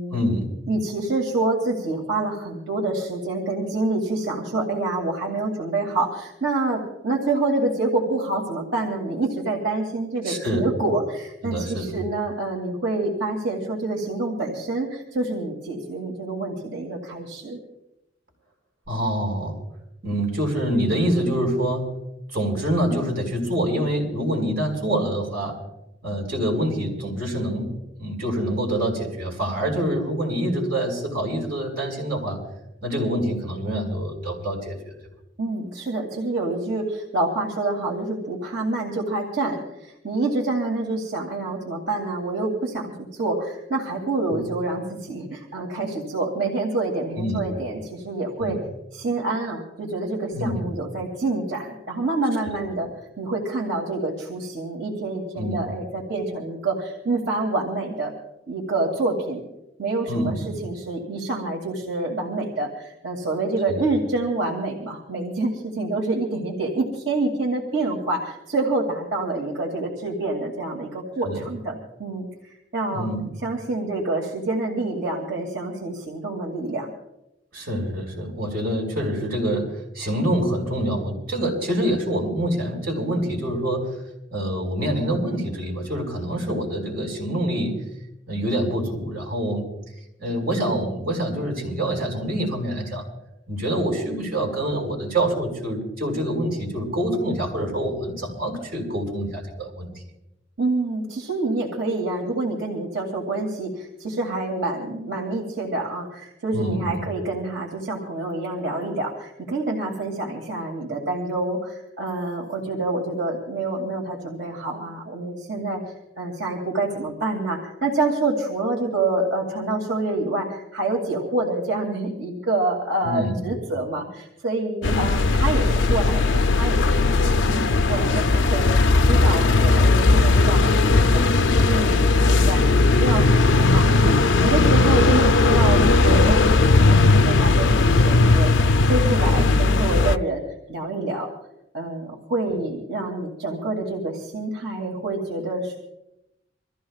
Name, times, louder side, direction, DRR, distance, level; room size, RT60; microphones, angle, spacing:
voice 1, 0.1-0.5 10.2-10.7 11.4-11.9 18.9-19.6 20.0-22.0 22.3-25.6 26.0-32.4 32.8-34.9 44.3-44.5 47.2-47.5 48.4-48.6 50.3-50.6 52.4-52.5 55.3-55.7 60.1-60.5 71.2-71.4 72.9-73.3 77.5-84.0 84.3-87.8 88.3-89.6 90.2-93.0 93.5-99.9 106.5-107.0 123.0-123.4 124.8-125.1 139.2-139.6, right 1 dB, 55° right, -2 dB, 5.1 m, -26 dB
voice 2, 0.7-17.6 35.4-48.6 48.9-52.9 53.2-58.1 58.5-59.4 59.8-60.4 60.6-72.3 72.7-73.1 73.4-76.9 100.6-115.8 116.2-128.6 129.0-136.4 136.7-140.4 140.7-141.3 141.7-145.8, right 2 dB, 75° right, -3 dB, 2.6 m, -27 dB
sound 1, 124.8-140.2, left 3 dB, 75° left, 0.5 m, -17 dB
27.0 x 15.0 x 2.4 m, 0.88 s
head